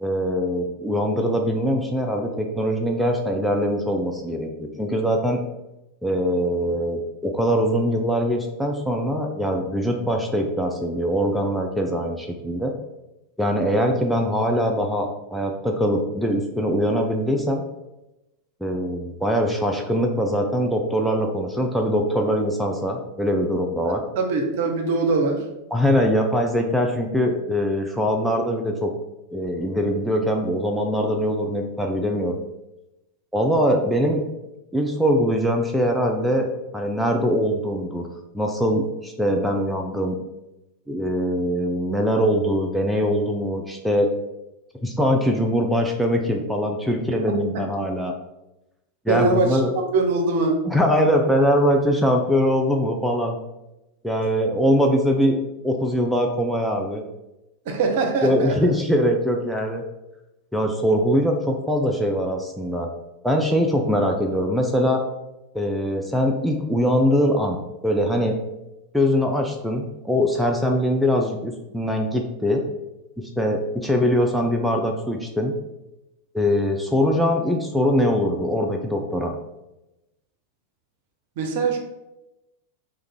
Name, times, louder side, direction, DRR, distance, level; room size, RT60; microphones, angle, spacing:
voice 1, 0.0-5.4 6.0-12.7 13.4-17.6 18.6-24.0 25.7-28.9 29.3-32.4 33.3-34.2 34.7-36.5 36.7-38.1 38.3-40.1 40.9-44.1 44.8-48.1 49.1-49.7 50.7-53.4 54.0-55.4 55.6-57.0 58.2-59.8 60.5-62.9 63.2-65.0 65.5-67.6 67.8-68.4 68.9-72.6 73.2-75.5 76.3-79.3, equal, ahead, 2 dB, 0.3 m, -22 dB
voice 2, 23.8-25.4 47.3-47.4 49.1-50.6 57.7-58.7 81.4-81.8, right 3 dB, 50° right, 3 dB, 0.5 m, -22 dB
3.1 x 2.3 x 3.4 m, 0.95 s
figure-of-eight pair, 90°, 0 cm